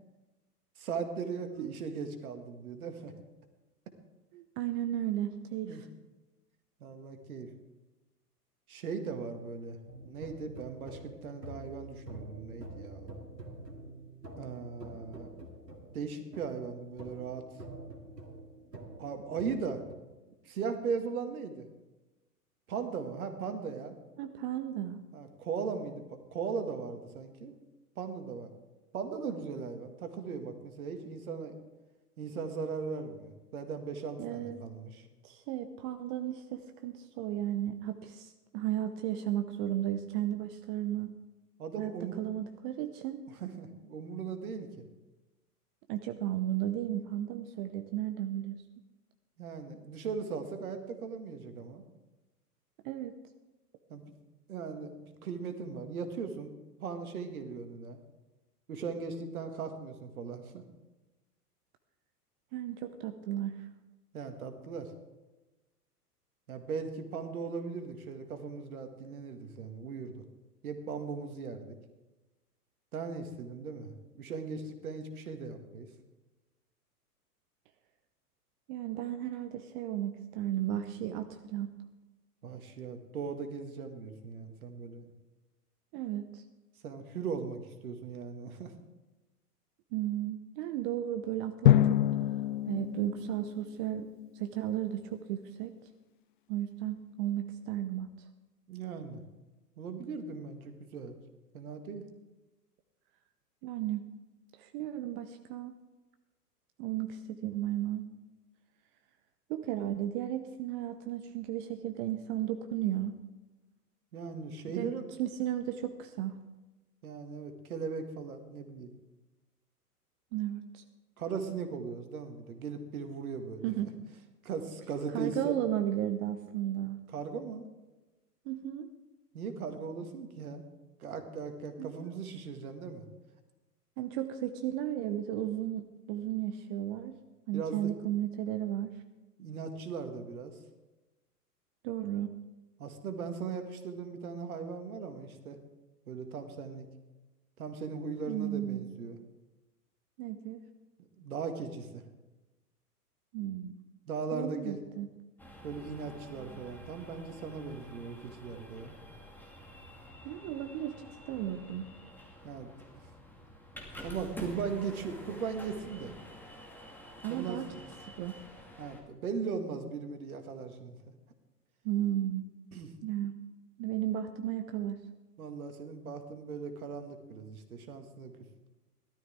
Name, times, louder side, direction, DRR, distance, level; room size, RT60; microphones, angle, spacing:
voice 1, 0.8-3.1 5.6-5.8 6.8-7.5 8.7-13.2 14.4-15.3 15.9-17.5 19.0-19.8 20.5-21.7 22.7-24.0 25.1-27.6 28.0-28.5 28.9-31.6 32.2-35.1 41.6-42.2 43.3-44.7 49.4-51.8 53.9-54.0 54.5-56.5 56.8-58.0 58.7-60.6 64.1-64.9 66.5-70.2 70.6-71.8 72.9-75.9 82.4-85.1 86.8-88.7 98.7-99.2 99.8-101.2 101.5-102.1 114.1-115.1 117.0-118.9 121.2-123.9 124.4-125.6 127.1-127.6 129.3-130.6 131.0-133.1 137.5-137.9 139.4-140.6 142.8-145.6 146.1-146.9 147.6-149.2 151.2-152.0 154.1-154.8 155.6-159.0 162.4-162.7 164.0-166.1 167.3-167.6 168.8-171.0 172.7-172.9 175.4-178.3, right 5 dB, 65° right, 6 dB, 2.0 m, -38 dB
voice 2, 4.3-5.8 24.2-25.0 34.2-34.6 35.2-41.2 41.8-41.9 42.2-43.2 45.9-48.6 52.8-53.1 62.5-63.5 78.7-81.7 85.9-86.4 89.9-92.0 92.7-94.1 94.4-95.7 96.5-98.1 103.6-104.1 104.6-105.8 106.8-108.1 109.5-113.1 114.8-114.9 115.2-116.3 120.3-120.8 123.6-123.9 125.1-127.0 128.5-128.9 131.8-132.1 134.0-137.2 137.5-138.9 141.8-142.3 148.3-148.9 150.2-150.6 153.3-153.8 154.3-155.1 160.2-161.0 161.3-161.8 167.2-167.7 168.2-168.3 171.8-172.4 173.0-173.3 173.8-175.0, right 12 dB, 30° right, 8 dB, 0.8 m, -34 dB
sound 1, 9.9-19.9, right 1 dB, 90° right, 2.2 m, -47 dB
Drum, 91.6-94.4, left 12 dB, 35° left, 0.4 m, -27 dB
sound 2, 155.4-169.0, equal, 5° left, 2.3 m, -49 dB
17.5 x 13.0 x 3.7 m, 1.1 s
figure-of-eight pair, 105°, 47 cm